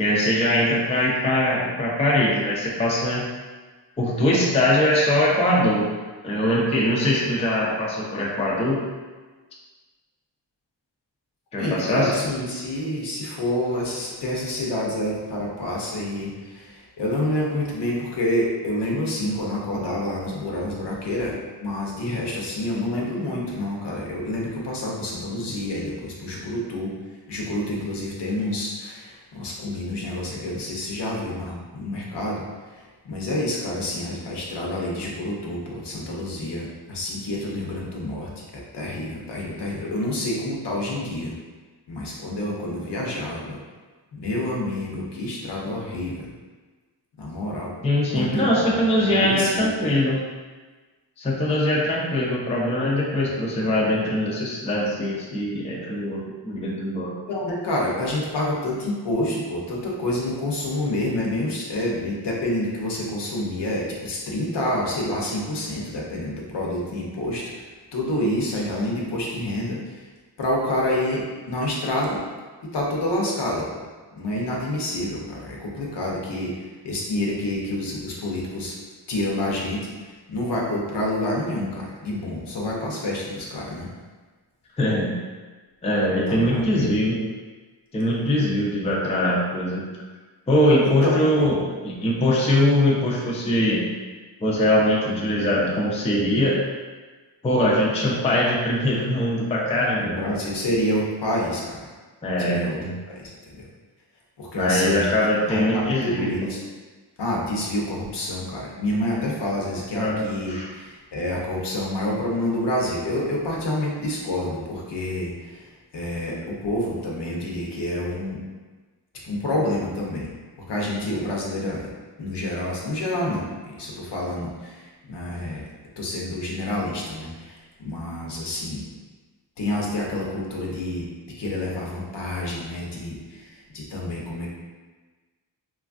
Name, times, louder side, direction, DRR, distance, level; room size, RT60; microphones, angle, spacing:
voice 1, 0.0-3.2 4.0-5.9 6.2-8.8 11.5-12.1 22.1-22.3 47.8-50.2 51.2-57.1 84.8-85.2 85.8-87.2 87.9-89.8 90.5-93.8 94.4-96.6 97.4-100.2 102.2-102.9 104.5-106.3 110.0-110.7, left 1 dB, 15° left, -4 dB, 0.4 m, -22 dB
voice 2, 11.6-21.3 21.6-26.9 27.3-32.4 33.0-41.3 41.9-43.6 44.1-46.3 47.2-47.7 48.1-49.7 57.3-67.5 67.9-70.0 70.4-72.2 72.7-73.8 74.2-76.5 76.8-78.8 79.1-79.9 80.3-83.9 86.3-87.0 91.0-91.5 100.0-101.8 102.4-102.8 103.1-103.6 104.4-105.1 105.4-106.6 107.2-115.6 115.9-118.4 119.2-120.3 120.7-121.8 122.2-125.6 126.0-128.8 129.6-131.1 131.4-134.5, left 1 dB, 65° left, -3 dB, 0.7 m, -28 dB
3.1 x 2.4 x 2.4 m, 1.3 s
wide cardioid pair, 105°, 45 cm